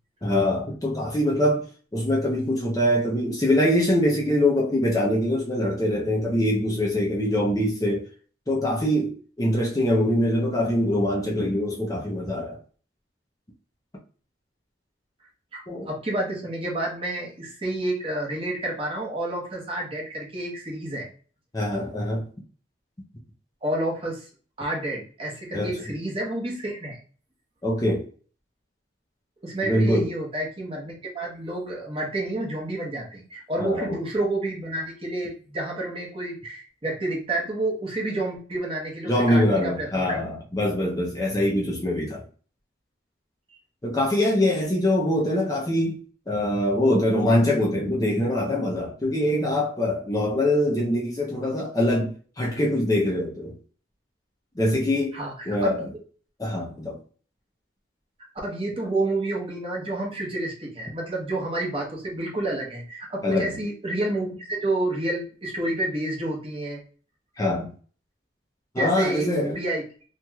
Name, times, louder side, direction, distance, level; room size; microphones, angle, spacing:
voice 1, 0.2-1.6 1.9-8.0 8.5-12.6 15.7-15.9 21.5-22.2 25.5-25.7 27.6-28.1 29.6-30.1 33.6-34.0 39.1-42.2 43.8-53.5 54.6-55.1 55.5-55.9 56.4-57.0 63.2-63.6 67.4-67.7 68.7-69.6, left 1 dB, 20° left, 0.5 m, -23 dB
voice 2, 15.5-21.1 23.6-24.3 24.6-27.0 29.4-40.2 55.1-55.8 58.4-66.8 68.8-69.8, right 1 dB, 30° right, 0.8 m, -29 dB
3.0 x 2.8 x 2.2 m
head